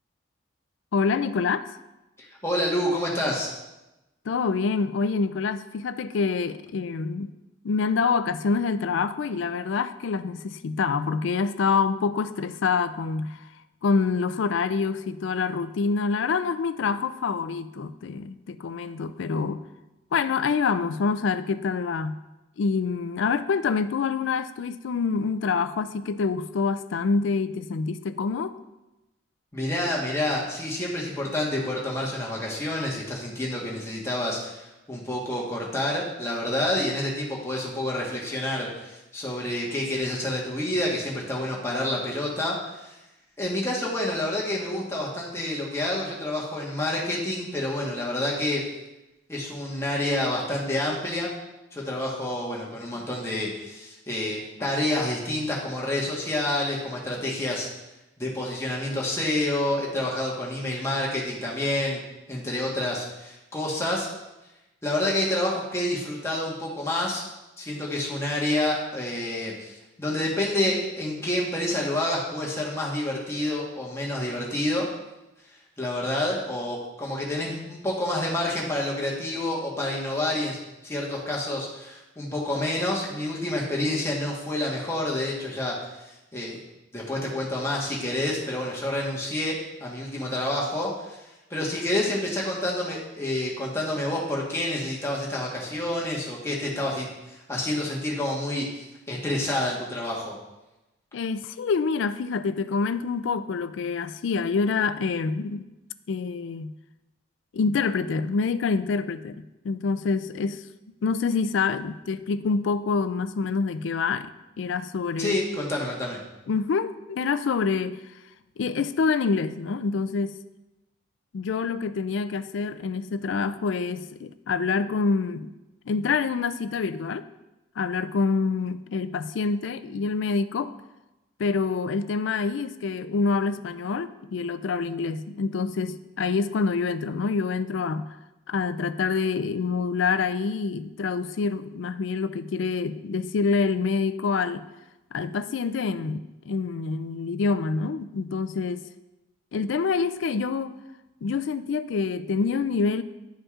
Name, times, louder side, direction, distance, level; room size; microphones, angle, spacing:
voice 1, 0.9-1.8 4.3-7.3 7.6-13.5 13.8-19.6 20.1-22.2 22.6-28.6 101.1-105.7 106.1-106.7 107.5-110.6 111.0-114.3 114.6-115.4 116.5-118.0 118.6-120.4 121.3-125.5 125.9-127.3 127.8-130.7 131.4-138.1 138.5-144.6 145.1-148.9 149.5-150.8 151.2-153.0, left 5 dB, 70° left, 0.3 m, -26 dB
voice 2, 2.2-3.5 29.5-42.9 43.4-48.6 49.3-51.3 51.7-57.7 58.2-62.0 62.3-64.1 64.8-67.3 67.6-74.9 75.8-80.6 80.8-86.6 86.9-91.2 91.5-100.3 115.2-116.2, left 1 dB, 15° left, 1.3 m, -28 dB
11.0 x 5.1 x 2.4 m
head